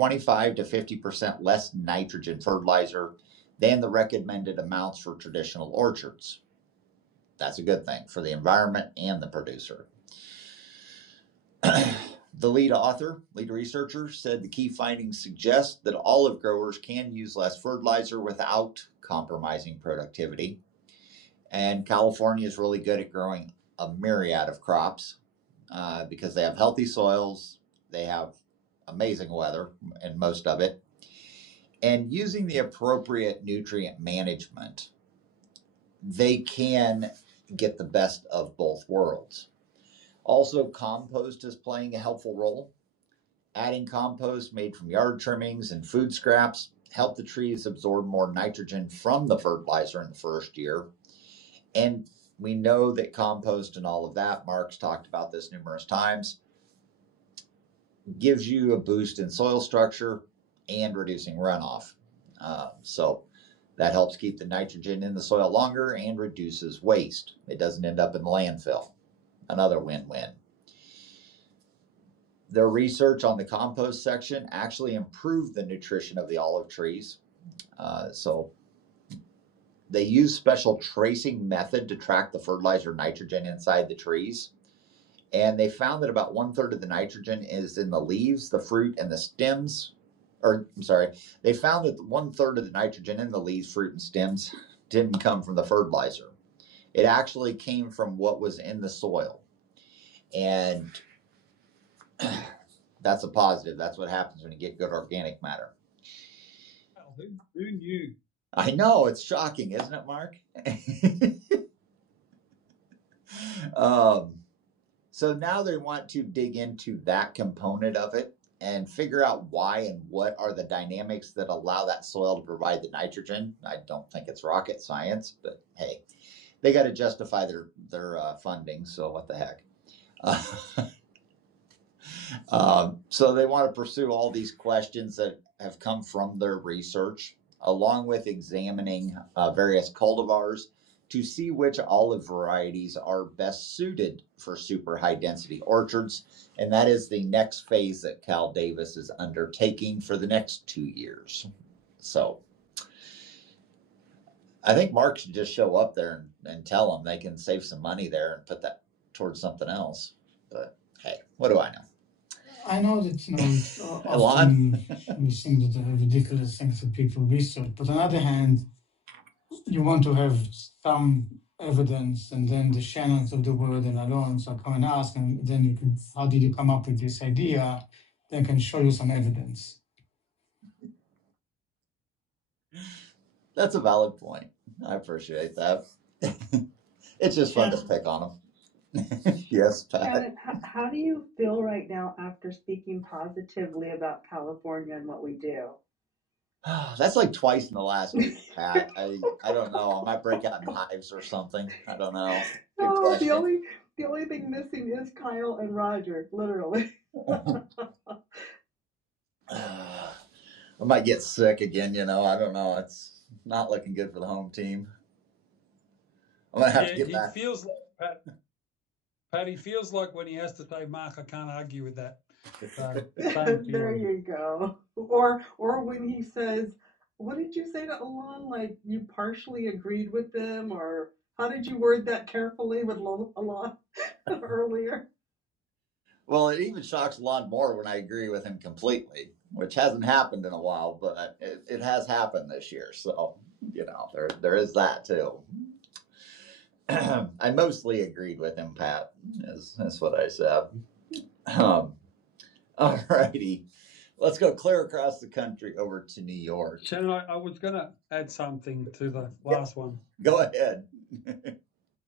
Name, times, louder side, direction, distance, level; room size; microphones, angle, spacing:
voice 1, 0.0-3.1 3.6-6.4 7.4-9.8 10.1-11.1 11.6-20.5 21.1-21.3 21.5-23.5 23.8-25.1 25.7-27.5 27.9-28.3 28.9-30.7 31.1-31.5 31.8-34.9 36.0-37.1 37.5-39.4 40.2-42.7 43.5-46.7 46.9-50.8 51.3-51.4 51.7-52.0 52.4-56.3 58.1-60.2 60.7-61.9 62.4-63.1 63.8-67.2 67.5-68.9 69.5-70.3 70.9-71.2 72.5-77.1 77.4-77.5 77.8-78.5 79.1-79.2 79.9-84.5 85.3-89.9 90.4-96.3 96.7-99.3 100.3-101.0 102.2-102.6 103.0-105.7 106.0-106.7 108.5-110.3 110.6-111.6 113.3-114.4 115.1-118.2 118.6-124.0 124.4-125.9 126.2-127.6 127.9-129.5 129.9-130.0 130.2-130.9 132.0-135.3 135.6-137.3 137.6-140.6 141.1-144.1 144.4-151.5 152.0-152.3 152.8-153.4 154.6-158.7 159.2-160.1 160.5-160.7 161.0-161.8 162.5-162.7 163.4-163.7 164.0-164.5 182.7-183.1 183.6-184.5 184.8-185.8 186.2-186.6 187.2-188.3 188.9-190.1 190.5-190.6 196.6-198.1 198.6-199.2 199.4-200.4 200.8-202.4 202.8-203.2 207.3-207.6 209.5-213.1 213.5-214.8 216.5-217.3 222.5-222.8 236.3-239.2 239.5-243.3 243.6-245.8 246.2-246.6 246.9-250.8 251.1-251.9 252.8-253.6 253.9-256.8 259.5-259.6 260.2-261.3, right 9 dB, 70° right, 0.7 m, -27 dB
voice 2, 107.0-108.1 216.8-218.2 219.3-222.1 222.8-223.0 223.3-224.0 256.8-259.9, left 8 dB, 75° left, 0.6 m, -33 dB
voice 3, 162.5-168.6 169.5-171.2 171.6-178.0 178.3-179.8, left 5 dB, 35° left, 0.9 m, -25 dB
voice 4, 187.5-187.8 190.0-195.7 198.1-199.6 201.2-201.3 201.7-201.9 202.2-206.9 207.3-207.4 208.1-208.6 222.6-222.7 223.2-226.7 227.2-231.0 231.4-235.0, right 1 dB, 20° right, 1.2 m, -30 dB
2.9 x 2.4 x 2.9 m
cardioid pair, 120°, 17 cm